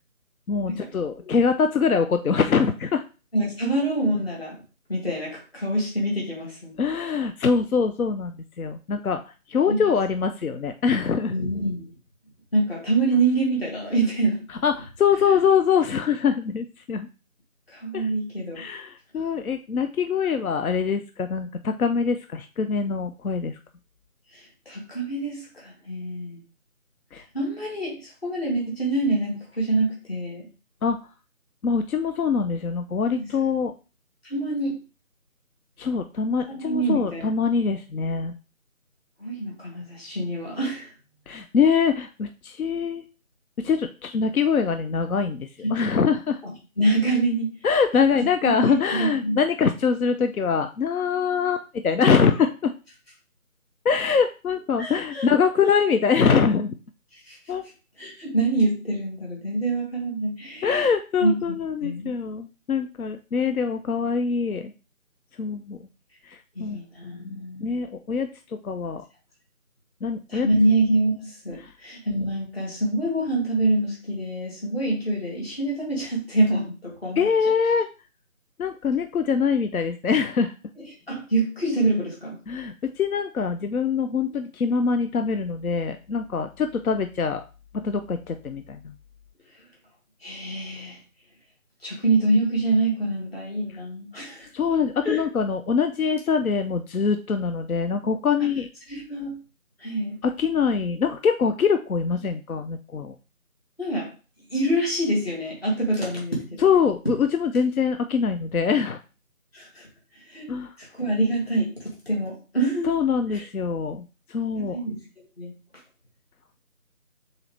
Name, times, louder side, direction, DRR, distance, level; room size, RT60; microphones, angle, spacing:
voice 1, 0.5-3.0 6.8-9.2 9.5-11.3 14.5-17.1 17.9-18.1 18.6-23.6 27.1-27.2 30.8-31.0 31.6-33.7 35.8-38.3 41.3-43.0 43.6-46.4 47.6-52.7 53.8-56.7 57.5-57.6 60.6-64.7 65.4-65.8 66.3-66.8 67.0-69.0 70.0-70.5 71.6-71.7 77.2-77.9 78.6-80.5 82.5-87.4 87.7-88.9 94.5-98.7 100.2-103.1 106.6-109.0 110.5-110.7 112.8-114.0 114.3-114.8, left 6 dB, 80° left, 8 dB, 0.6 m, -24 dB
voice 2, 3.3-4.6 4.9-6.8 9.7-9.8 11.3-11.8 12.5-14.4 17.7-18.6 24.3-26.4 27.3-30.5 33.1-33.3 34.2-34.8 36.5-37.3 39.2-40.9 41.3-41.4 45.6-45.7 46.4-47.5 48.0-48.1 48.4-49.4 54.8-55.3 55.6-55.7 57.2-57.4 58.0-60.9 61.2-61.6 61.8-62.1 66.6-67.7 70.3-77.2 80.8-82.4 90.2-91.0 91.8-94.5 95.0-95.2 98.9-99.4 99.8-100.1 103.8-104.1 104.5-106.7 109.5-109.9 110.1-110.5 110.8-112.9 113.3-113.5 114.6-115.0 115.4-115.5, right 2 dB, 45° left, -3 dB, 2.1 m, -26 dB
4.0 x 3.9 x 3.3 m, 0.32 s
figure-of-eight pair, 165°, 42 cm